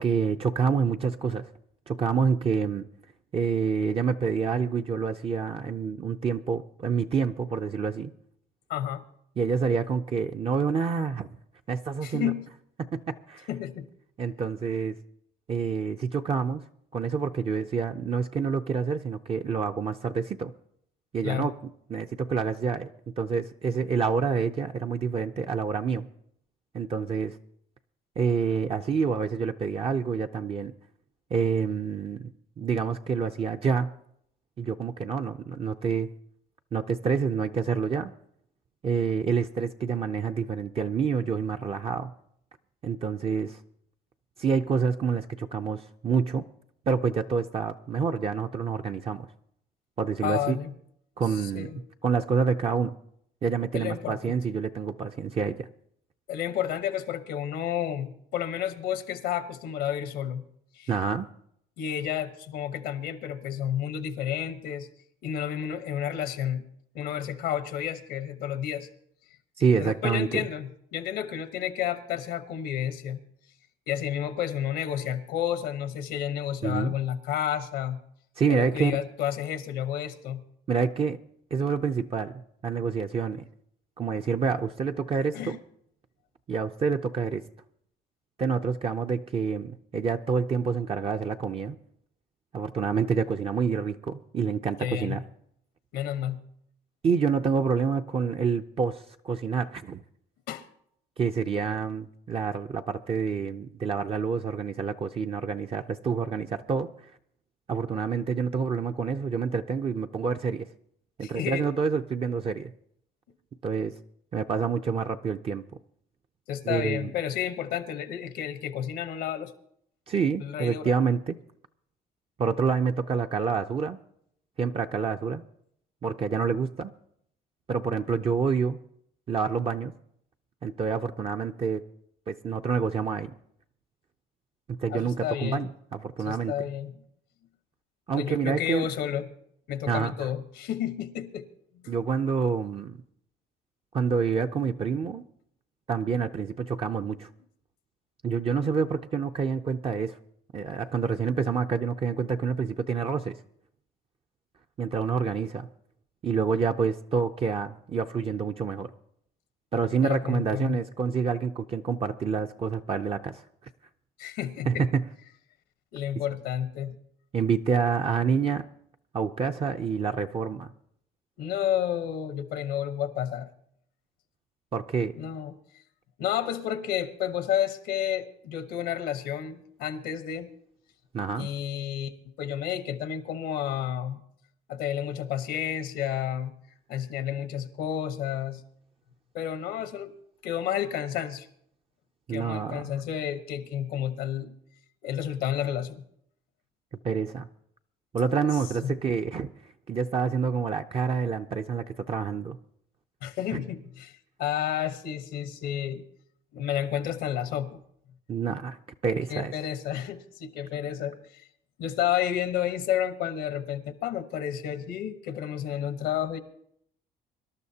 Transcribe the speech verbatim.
que chocábamos en muchas cosas. Chocábamos en que mm, eh, ella me pedía algo y yo lo hacía en un tiempo, en mi tiempo, por decirlo así. Ajá. Y ella salía con que no veo nada, me estás haciendo. Entonces, eh, sí chocábamos con eso porque yo decía, no es que no lo quiera hacer, sino que lo hago más tardecito. Y ella Claro. no, necesito que lo hagas ya. Entonces, ese, el ahora de ella era muy diferente a la hora mío. Entonces, eh, así, o a veces yo le pedía algo, ella también, em, digamos que lo hacía ya. Y yo como que no, no, no no te, no te estreses, no hay que hacerlo ya. Eh, el estrés que ella maneja es diferente al mío, yo soy más relajado. Entonces, sí hay cosas como las que chocamos mucho, pero pues ya todo está mejor, ya nosotros nos organizamos, por decirlo Ah, así, vale. con, Sí. con las cosas de cada uno. Ella ya me Es tiene lo más impor- paciencia y yo le tengo paciencia a ella. es lo importante, pues, porque uno, por lo menos vos que estás acostumbrado a ir solo, Ajá, y ella supongo que también, pero pues son mundos diferentes, y no es lo mismo uno- en una relación uno verse cada ocho días que verse todos los días. sí, Entonces, pues yo exactamente. entiendo, yo entiendo que uno tiene que adaptarse a la convivencia, y así mismo, pues, uno negociar cosas, no sé si hayan negociado algo Ujú. en la casa, Sí, mira algo de que que, digas, tú haces esto, yo hago esto. mira de que eso es lo principal, las negociaciones. Como decir, vea, a usted le toca hacer esto y a usted le toca hacer esto. De nosotros quedamos de que ella todo el tiempo se encargaba de hacer la comida. Afortunadamente ella cocina muy rico y le encanta Qué cocinar. bien, menos mal. Y yo no tengo problema con el post cocinar, que sería mm, la, la parte de, de lavar la loza, organizar la cocina, organizar la estufa, organizar todo. Afortunadamente yo no tengo problema con eso, yo me entretengo y me pongo a ver series. Mientras estoy haciendo todo eso, estoy viendo series. Entonces me pasa mucho más rápido el tiempo. Eso está bien, Eh, pero sí es importante, el, el que, el que cocina no lava los... Es sí, la ley de oro. efectivamente. Por otro lado, a mí me toca sacar la basura, siempre acá la basura, porque a ella no le gusta. Pero, por ejemplo, yo odio lavar los baños. Entonces, afortunadamente, pues nosotros negociamos ahí. Entonces, Ah, yo Eso nunca está toco un baño, bien, eso está afortunadamente. bien. Pues Aunque yo, yo mira que que, vivo solo, me toca a mí ajá, todo. yo cuando, mm, cuando vivía con mi primo, también al principio chocamos mucho. Yo, yo no sé por qué yo no caía en cuenta de eso. Eh, ah, cuando recién empezamos acá, yo no caía en cuenta que uno al principio tiene roces, mientras uno organiza. Y luego ya pues todo queda, iba fluyendo mucho mejor. Pero sí mi Ya recomendación comprendo. es consiga alguien con quien compartir las cosas para el de la casa. Lo importante. Invite a, a niña a su casa y la reforma. No, yo por ahí no vuelvo a pasar. ¿Por qué? No. No, pues porque, pues vos sabes que yo tuve una relación antes de, Ajá. y pues yo me dediqué también como a, a tenerle mucha paciencia, a enseñarle muchas cosas, pero no, eso quedó más el cansancio, quedó más el No, cansancio de que, que como tal el resultado en la relación. qué pereza. Vos la otra vez me mostraste que, que ya estaba haciendo como la cara de la empresa en la que está trabajando. Ah, sí, sí, sí. Me la encuentro hasta en la sopa. No, qué Qué pereza eso. pereza, sí, qué pereza. Yo estaba ahí viendo Instagram cuando de repente, pa, me apareció allí que promocionando un trabajo.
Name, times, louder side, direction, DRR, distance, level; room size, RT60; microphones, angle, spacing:
voice 1, 0.0-1.4 1.9-2.9 3.3-8.1 9.4-11.3 11.7-12.3 12.9-13.0 13.3-13.5 14.2-15.0 15.5-16.6 16.9-20.5 21.1-22.9 23.2-26.1 26.7-27.4 28.2-30.7 31.3-32.3 32.6-33.9 34.6-36.1 36.7-38.1 38.8-42.1 42.8-43.6 44.4-46.4 46.9-49.3 50.0-50.6 51.2-51.7 52.0-53.0 53.4-55.7 60.9-61.3 69.6-70.5 76.6-76.9 78.4-78.9 80.7-81.2 81.5-83.5 84.0-85.6 86.5-87.4 88.4-91.8 92.5-95.2 97.0-100.0 101.2-106.9 107.7-110.7 111.2-112.7 113.6-114.0 114.3-115.6 116.6-117.1 120.1-121.4 122.4-124.0 124.6-125.4 126.0-126.9 127.7-128.8 129.3-129.9 130.6-131.8 132.3-133.3 134.8-136.5 138.1-138.9 139.9-140.3 141.9-143.0 143.9-145.2 145.9-147.3 148.2-150.2 150.5-153.3 154.8-155.7 156.2-158.9 159.7-163.4 164.7-165.1 167.3-168.7 169.1-170.7 174.7-175.1 181.1-181.5 192.3-192.9 197.0-197.5 198.1-199.5 199.9-202.6 203.5-203.6 208.3-208.8 209.0-209.5, right 6 dB, 35° right, 6 dB, 0.5 m, -27 dB
voice 2, 8.7-9.0 12.0-12.5 13.5-13.9 21.2-21.5 50.2-50.7 51.3-51.8 53.7-54.3 56.3-60.5 60.8-60.9 61.8-64.9 65.2-66.6 66.9-68.9 69.8-73.2 73.9-78.0 78.5-80.4 85.3-85.5 94.8-95.2 95.9-96.4 100.5-100.7 111.2-111.6 116.5-119.5 120.4-120.9 134.9-135.6 136.2-136.9 138.2-139.3 139.7-141.5 141.8-141.9 160.0-160.8 164.2-164.8 165.9-166.9 171.4-173.5 175.1-175.6 176.2-180.5 181.3-184.2 184.7-186.5 186.9-188.6 189.3-190.2 190.4-191.5 192.3-194.5 195.0-196.0 198.8-198.9 203.2-206.1 206.5-207.8 209.3-211.4 211.8-216.4, left 10 dB, 90° left, 9 dB, 1.1 m, -31 dB
24.5 x 12.0 x 2.8 m, 0.69 s
cardioid pair, 110°, 17 cm